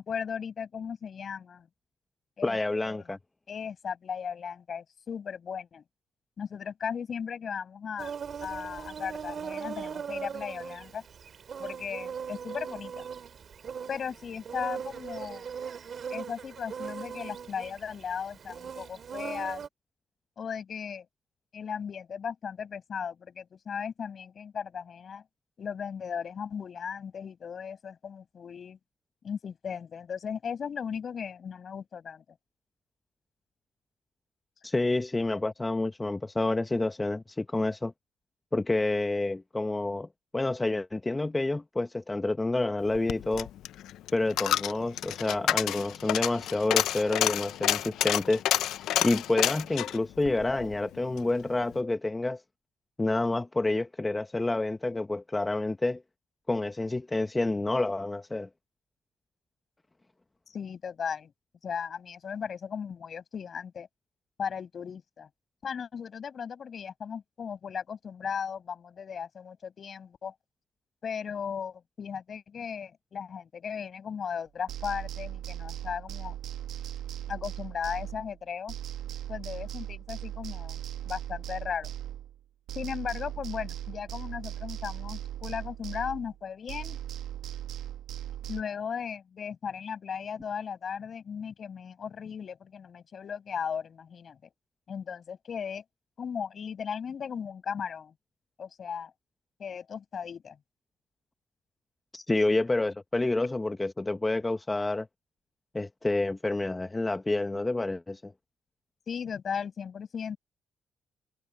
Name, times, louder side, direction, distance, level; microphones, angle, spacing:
voice 1, 0.0-1.7 2.4-2.6 2.8-3.0 3.5-5.8 6.4-8.1 8.4-11.0 11.6-13.0 13.9-15.4 16.1-19.6 20.4-21.1 21.5-25.2 25.6-28.8 29.2-32.2 60.5-61.3 61.6-63.9 64.4-65.3 65.6-70.3 71.0-76.4 77.3-78.7 79.3-80.8 81.1-81.9 82.7-87.0 88.5-94.4 94.9-95.8 96.2-98.1 98.6-99.1 99.6-100.6 109.1-110.4, left 7 dB, 50° left, 6.3 m, -36 dB
voice 2, 2.4-3.2 34.6-37.9 38.5-43.5 44.1-48.4 49.0-52.4 53.0-56.0 56.5-58.5 102.1-105.1 105.7-108.3, left 2 dB, 15° left, 0.8 m, -28 dB
Insect, 8.0-19.7, right 7 dB, 50° right, 3.4 m, -39 dB
Coin (dropping), 42.9-51.3 51.6-51.7, left 12 dB, 85° left, 0.6 m, -29 dB
sound 1, 74.7-78.4 78.7-82.4 82.7-86.4 86.7-88.6, right 11 dB, 85° right, 1.5 m, -38 dB
cardioid pair, 90°, 0 cm